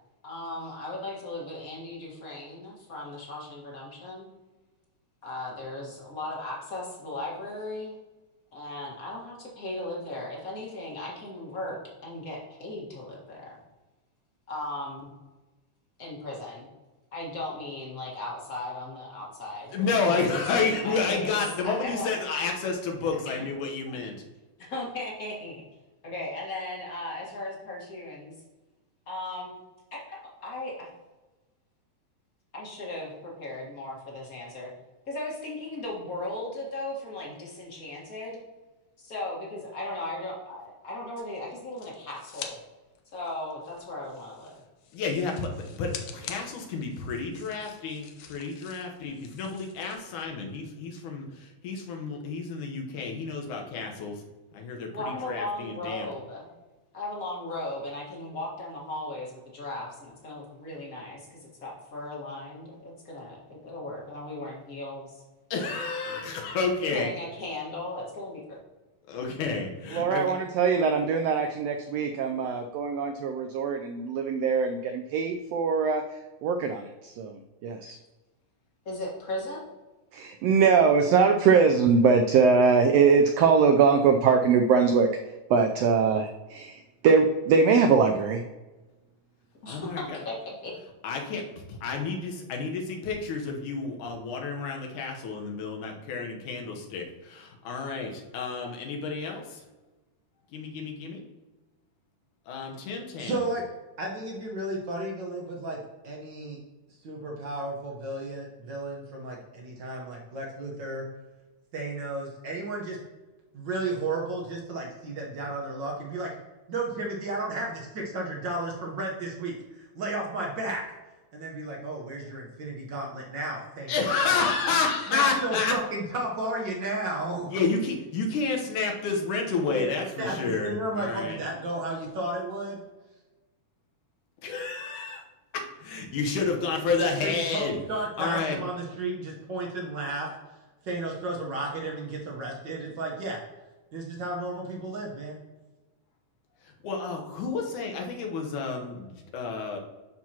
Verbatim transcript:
Um, I would like to live with Andy Dufresne from The Shawshank Redemption. Uh, there's a lot of access to the library, and I don't have to pay to live there. If anything, I can work and get paid to live there. Um, in prison. I don't mean like outside on the outside. No, I, I, I got, the moment you said access to books, I knew what you meant. Okay. Okay, and then uh, as far as cartoons, um, I, I, I should have prepared more for this answer. Because I was thinking the world, though, from like Disenchanted. So, because I don't know, I don't, I don't know where they, I guess they live in a castle. So that's where I would want to live. Yeah, you have, but, but castles can be pretty drafty, pretty drafty. If you don't believe, ask Simon. He's he's from he's from he's in the U K. He knows about castles. I hear they're pretty well, drafty and damp. I have a long robe, and I can walk down the hallways with the drafts, and it's gonna look really nice because it's got fur lined. It's gonna it'll work, and I'll be wearing heels. Okay. Carrying a candle. It's gonna be good. Okay. Laura, I want to tell you that I'm doing that actually next week. I'm uh, going on to a resort and living there and getting paid for uh, working on it. So, yes. Is it prison? No, it's not a prison, but uh, it's called Algonquin Park in New Brunswick. But uh, they they may have a library. Oh my God! I can't. I need to. I need to see pictures of you uh, wandering around the castle in the middle of night carrying a candlestick. All right. Um, anybody else? Gimme, gimme, gimme. Um, Tim Tam. So, like, I think it'd be really funny to live with, like, any super powerful villain, villain from, like, any time, like Lex Luthor, Thanos, anyone just really horrible just to, like, see them down on their luck and be like, no, Timothy, I don't have this six hundred dollars for rent this week. Lay off my back. And then be like, oh, where's your Infinity Gauntlet now? Thank you. Not so fucking tough, are you now? Yeah, you can't, you can't snap this rent away, that's for sure. I'm like, oh, did that go how you thought it would? You should have gone for the head. All right. On the street, just points and laugh. Thanos throws a rocket, everyone gets arrested. It's like, yeah, this is how normal people live, man. Well, uh, who was saying, I think it was, um, uh,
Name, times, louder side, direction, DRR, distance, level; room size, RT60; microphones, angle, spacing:
voice 1, 0.2-4.3 5.2-7.9 8.5-13.6 14.5-15.1 16.0-16.7 17.1-22.2 23.3-23.5 23.9-24.0 24.7-25.6 26.0-28.3 29.1-29.6 29.9-30.9 32.5-34.7 35.1-38.4 39.0-42.6 43.1-44.6 54.9-56.5 56.9-65.2 66.0-66.3 66.9-68.6 78.9-79.6 89.6-89.9 90.3-90.7, left 2 dB, 35° left, -3 dB, 1.6 m, -37 dB
voice 2, 19.7-24.2 44.9-54.2 54.5-56.1 65.5-67.1 69.1-70.3 89.7-90.2 91.0-99.6 100.5-101.2 102.5-103.4 123.9-125.7 127.5-131.4 134.4-135.2 135.5-137.8 138.2-138.6 146.8-149.8, left 4 dB, 90° left, 2 dB, 2.6 m, -30 dB
sound 1, 41.2-42.6 42.9-50.2, left 7 dB, 70° left, 1.5 m, -46 dB
voice 3, 69.9-76.0 76.4-78.0 80.1-85.1 85.5-88.4, right 5 dB, 85° right, 5 dB, 1.4 m, -22 dB
voice 4, 103.2-103.6 104.0-106.6 106.9-111.0 111.7-113.0 113.5-116.3 116.7-120.8 121.3-124.1 125.1-127.5 129.7-129.9 130.2-132.8 136.9-140.3 140.8-143.4 143.9-145.4, right 2 dB, 65° right, -1 dB, 1.1 m, -33 dB
11.5 x 4.7 x 2.9 m, 1.2 s
omnidirectional pair, 3.4 m